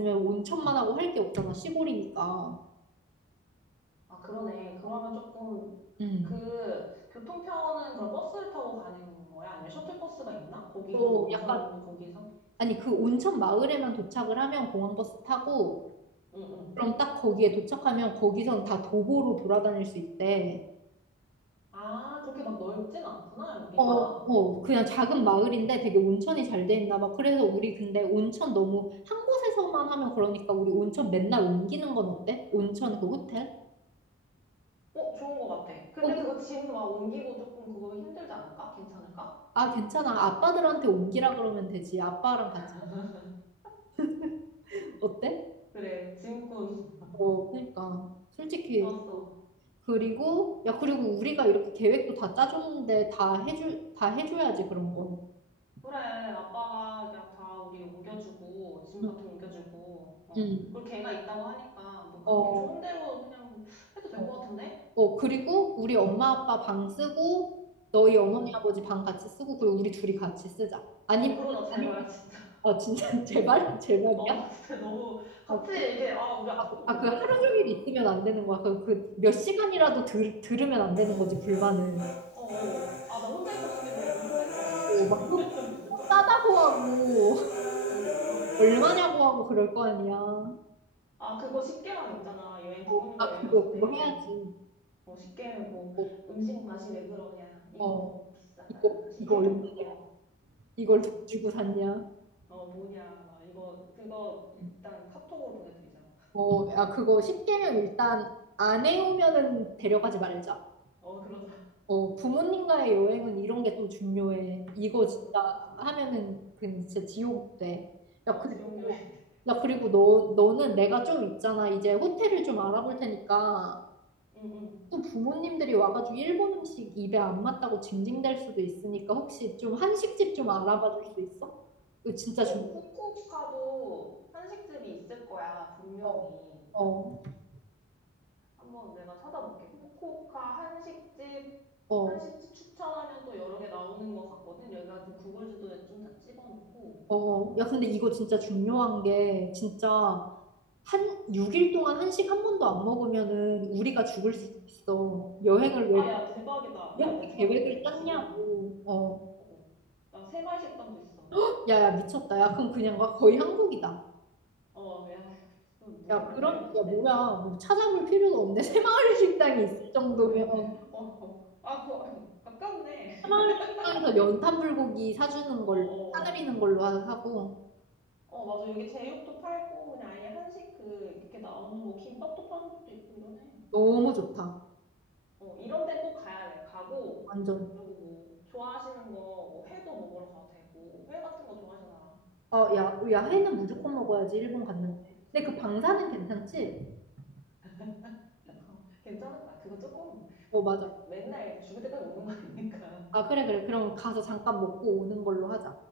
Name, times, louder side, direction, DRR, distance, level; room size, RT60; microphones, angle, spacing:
voice 1, 0.0-2.6 6.0-6.4 10.9-11.6 12.6-15.8 16.8-20.6 23.8-33.5 36.0-36.1 39.6-42.6 44.0-44.4 44.7-45.4 47.2-48.1 48.4-49.2 49.9-55.2 59.0-59.1 60.4-60.7 62.3-62.7 64.2-64.3 65.0-67.5 67.9-70.3 70.6-70.8 71.1-71.3 71.7-71.9 72.6-74.4 75.5-75.6 76.9-82.1 84.9-85.4 86.1-87.5 88.6-90.6 92.9-94.5 97.8-98.1 98.8-98.9 99.2-99.9 100.8-102.1 106.3-108.3 108.6-110.6 111.9-117.8 118.3-118.5 118.8-119.0 119.5-123.8 124.9-131.5 132.0-132.6 136.0-136.3 136.7-137.3 141.9-142.2 147.1-150.2 150.9-154.4 154.9-156.1 157.0-159.2 161.3-164.0 166.1-170.7 173.2-173.5 173.8-175.9 176.1-177.6 183.7-184.5 187.3-187.7 192.5-194.9 195.3-196.8 200.5-200.9 203.1-205.7, right 3 dB, 60° right, 4 dB, 0.7 m, -27 dB
voice 2, 4.1-5.7 6.2-12.3 16.3-16.7 21.7-24.2 34.9-39.3 42.6-43.3 43.6-43.7 45.7-47.3 48.8-49.2 55.8-64.7 68.2-68.4 71.1-72.6 74.2-77.7 82.4-86.1 87.9-88.5 91.2-94.2 95.1-98.3 98.6-98.9 99.3-100.0 101.0-101.1 102.5-106.0 111.0-111.6 115.0-115.4 118.3-119.2 124.3-124.8 130.6-131.2 132.4-136.7 138.6-141.4 142.1-147.0 154.3-154.5 155.9-158.3 159.5-159.6 160.1-161.3 164.7-165.4 165.8-166.9 169.6-169.7 170.1-170.5 170.7-171.4 171.6-174.0 175.7-176.3 178.3-183.6 185.4-187.2 187.7-192.2 194.8-195.0 197.6-198.2 198.4-198.8 199.0-200.8 201.0-203.0, left 1 dB, 10° left, -7 dB, 2.8 m, -40 dB
Human voice, 81.0-82.2 82.5-85.7 86.0-86.2 86.5-89.0, left 2 dB, 55° left, 1.7 m, -35 dB
7.4 x 6.4 x 4.0 m, 0.86 s
head